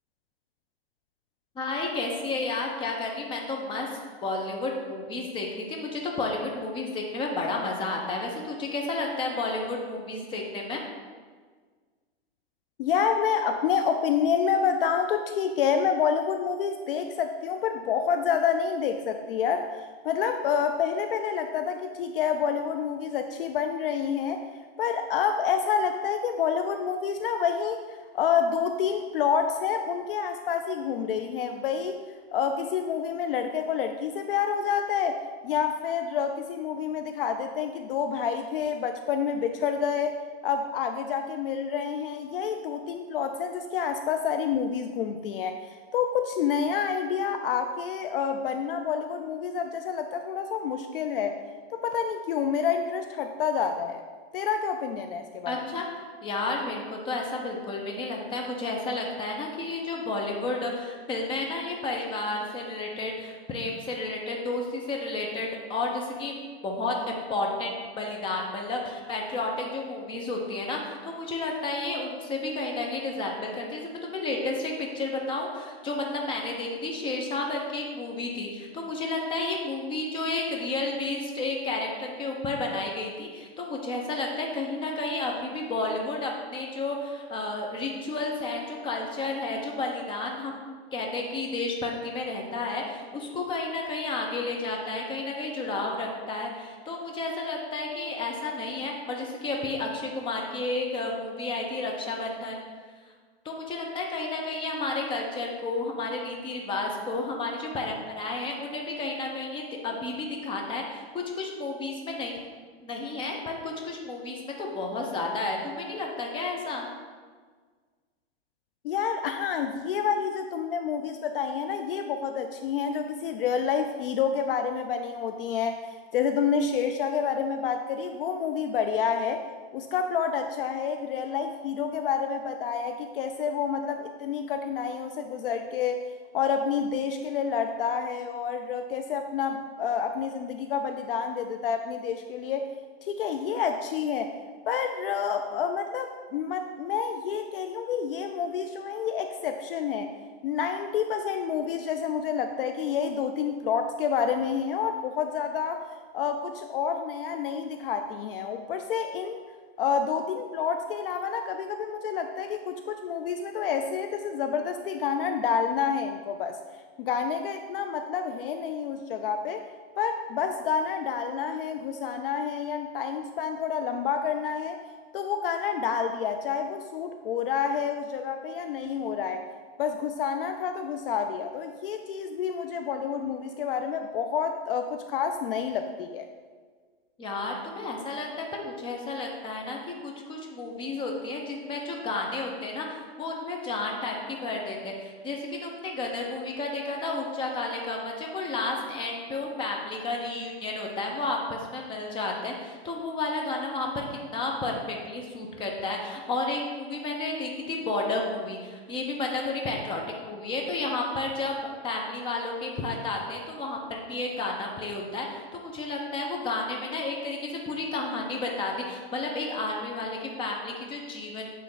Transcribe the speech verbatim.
हाय, कैसी है यार? क्या कर रही? मैं तो मस्त बॉलीवुड मूवीज देख रही थी। मुझे तो बॉलीवुड मूवीज देखने में बड़ा मजा आता है। वैसे तुझे कैसा लगता है बॉलीवुड मूवीज देखने में? यार मैं अपने ओपिनियन में बताऊं तो ठीक है, मैं बॉलीवुड मूवीज देख सकती हूँ पर बहुत ज्यादा नहीं देख सकती यार। मतलब अ, पहले पहले लगता था कि ठीक है, बॉलीवुड मूवीज अच्छी बन रही हैं, पर अब ऐसा लगता है कि बॉलीवुड मूवीज ना वही अ, दो तीन प्लॉट्स हैं, उनके आसपास ही घूम रही हैं। वही अ, किसी मूवी में लड़के को लड़की से प्यार हो जाता है, या फिर अ, किसी मूवी में दिखा देते हैं कि दो भाई थे, बचपन में बिछड़ गए, अब आगे जाके मिल रहे हैं। यही दो तीन प्लॉट्स हैं जिसके आसपास सारी मूवीज घूमती हैं। तो कुछ नया आइडिया आके अ, बनना बॉलीवुड मूवीज अब जैसा लगता है थोड़ा सा मुश्किल है। तो पता नहीं क्यों मेरा इंटरेस्ट हटता जा रहा है। तेरा क्या ओपिनियन है इसके बारे में? अच्छा। यार मेरे को तो ऐसा बिल्कुल भी नहीं लगता है। मुझे ऐसा लगता है ना कि ये जो बॉलीवुड फिल्में है ना, ये परिवार से रिलेटेड, प्रेम से रिलेटेड, दोस्ती से रिलेटेड, और जैसे कि बहुत इम्पोर्टेंट बलिदान, मतलब पैट्रियाटिक जो मूवीज होती है ना, तो मुझे लगता है ये उनसे भी कहीं ना कहीं रिजेम्बल करती है। जैसे मैं तुम्हें लेटेस्ट एक पिक्चर बताऊं, जो मतलब मैंने देखी थी, शेरशाह करके एक मूवी थी। तो मुझे लगता है ये मूवी जो एक रियल बेस्ड एक कैरेक्टर के ऊपर बनाई गई थी, तो मुझे ऐसा लगता है कहीं ना कहीं अभी भी बॉलीवुड अपने जो रिचुअल्स हैं, जो कल्चर है, जो बलिदान हम कहते हैं कि देशभक्ति में रहता है, उसको कहीं ना कहीं आगे ले जाता है, कहीं ना कहीं जुड़ाव रखता है। तो मुझे ऐसा लगता है कि ऐसा नहीं है। और जैसे कि अभी अक्षय कुमार की एक मूवी आई थी, रक्षाबंधन, तो मुझे लगता है कहीं ना कहीं ये हमारे कल्चर को, हमारे रीति रिवाज को, हमारी जो परंपराएं हैं, उन्हें भी कहीं ना कहीं ये दि- अभी भी दिखाता है। कुछ कुछ मूवीज में नहीं नहीं है, पर कुछ कुछ मूवीज में तो बहुत ज्यादा है। तुम्हें नहीं लगता क्या ऐसा? यार हाँ, ये वाली जो तुमने मूवीज बताई है ना, ये बहुत अच्छी हैं, जो किसी रियल लाइफ हीरो के बारे में बनी होती हैं। जैसे तुमने शेरशाह के बारे में बात करी, वो मूवी बढ़िया है। उसका प्लॉट अच्छा है, एक रियल लाइफ हीरो के बारे में बताया है कि कैसे वो मतलब इतनी कठिनाइयों से गुजर के और अपनी देश के लिए लड़ता है, और कैसे अपना अ, अपनी जिंदगी का बलिदान दे देता है अपनी देश के लिए। ठीक है, ये अच्छी है। पर अ, मतलब मत, मैं ये कह रही हूँ कि ये मूवीज जो है ये एक्सेप्शन है। नाइन्टी परसेंट मूवीज जैसे मुझे लगता है कि यही दो तीन प्लॉट्स के बारे में ही है, और बहुत ज़्यादा अ, कुछ और नया नहीं दिखाती हैं। ऊपर से इन अ, दो तीन प्लॉट्स के अलावा ना, कभी कभी मुझे लगता है कि कुछ कुछ मूवीज में तो ऐसे है जैसे ज़बरदस्ती गाना डालना है इनको। बस गाने का इतना मतलब है नहीं उस जगह पे, पर बस गाना डालना है, घुसाना है, या टाइम स्पैन थोड़ा लंबा करना है, तो वो गाना डाल दिया, चाहे वो सूट हो रहा है उस जगह पे या नहीं हो रहा है। बस घुसाना था तो घुसा दिया। तो ये चीज़ भी मुझे बॉलीवुड मूवीज के बारे में बहुत अ, कुछ खास नहीं लगती है। यार तुम्हें ऐसा लगता है, पर मुझे ऐसा लगता है ना कि कुछ कुछ मूवीज होती हैं जिनमें जो गाने होते हैं ना, वो उनमें जान टाइप की भर देते हैं। जैसे कि तुमने गदर मूवी का देखा था, ऊंचा काले कमर, जब वो लास्ट एंड पे वो फैमिली का रीयूनियन होता है, वो आपस में मिल जाते हैं, तो वो वाला गाना वहां पर कितना परफेक्टली सूट करता है। और एक मूवी मैंने देखी थी, बॉर्डर मूवी, ये भी मतलब थोड़ी पैट्रियोटिक मूवी है। तो यहाँ पर जब फैमिली वालों के खत आते हैं, तो वहां पर भी एक गाना प्ले होता है। तो मुझे लगता है वो गाने में ना एक तरीके से पूरी कहानी बता दी, मतलब एक आर्मी वाले की फैमिली की जो जीवन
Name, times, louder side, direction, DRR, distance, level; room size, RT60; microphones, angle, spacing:
voice 1, 1.5-10.8 55.5-55.8 56.2-102.6 103.4-112.3 112.8-116.9 187.2-221.5, left 3 dB, 15° left, 1 dB, 0.8 m, -32 dB
voice 2, 12.8-19.7 20.0-24.5 24.8-32.0 32.3-40.2 40.4-51.4 51.7-54.0 54.3-55.5 118.8-125.8 126.1-129.4 129.7-136.0 136.3-142.7 143.0-144.3 144.7-150.1 150.4-155.9 156.1-159.4 159.8-166.6 167.0-169.6 170.0-174.8 175.1-179.4 179.8-186.3, left 7 dB, 60° left, 7 dB, 0.5 m, -28 dB
8.3 x 3.5 x 3.9 m, 1.5 s
hypercardioid pair, 135°, 32 cm